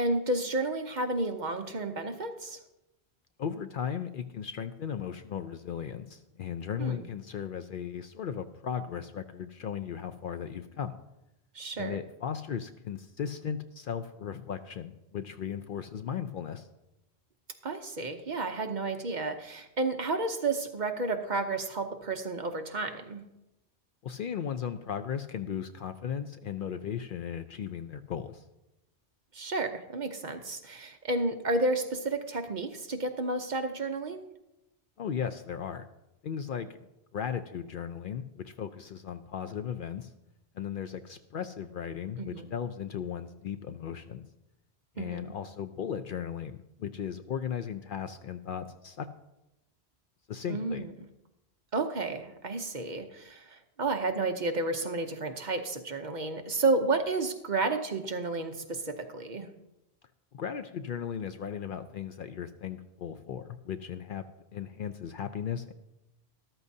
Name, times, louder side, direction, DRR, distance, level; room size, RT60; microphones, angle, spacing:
voice 1, 0.0-2.6 6.8-7.1 11.5-12.0 17.6-23.2 29.3-34.2 42.2-42.5 45.0-45.3 50.5-50.9 51.7-59.5, right 3 dB, 45° right, 6 dB, 0.8 m, -31 dB
voice 2, 3.4-11.0 11.8-16.7 24.0-28.4 35.0-35.9 36.2-36.7 37.1-40.1 40.5-44.3 45.0-49.1 50.3-50.8 60.3-64.3 64.5-65.7, left 8 dB, 60° left, 9 dB, 0.6 m, -36 dB
13.5 x 12.5 x 2.7 m, 0.92 s
omnidirectional pair, 1.1 m